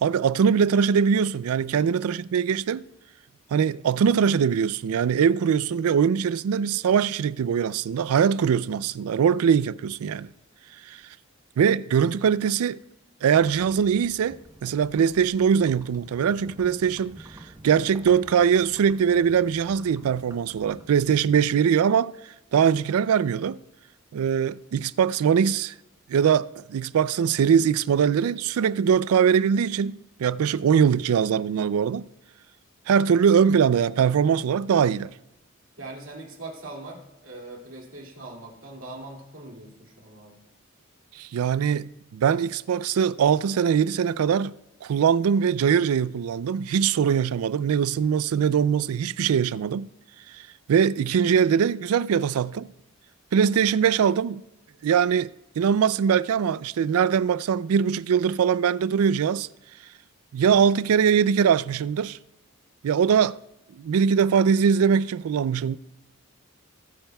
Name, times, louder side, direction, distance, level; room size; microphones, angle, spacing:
voice 1, 0.0-2.8 3.5-10.3 10.9-11.0 11.6-12.8 13.2-17.1 17.6-22.1 22.5-23.6 24.1-25.7 26.1-32.1 32.9-35.1 41.2-44.5 44.8-49.9 50.7-52.7 53.3-54.4 54.8-59.5 60.3-62.2 62.8-63.4 63.8-65.8, right 7 dB, 85° right, 0.3 m, -22 dB
sound 1, 13.4-21.5, right 1 dB, 15° right, 0.8 m, -48 dB
voice 2, 35.8-40.4, right 2 dB, 65° right, 2.4 m, -41 dB
19.5 x 9.0 x 2.3 m
head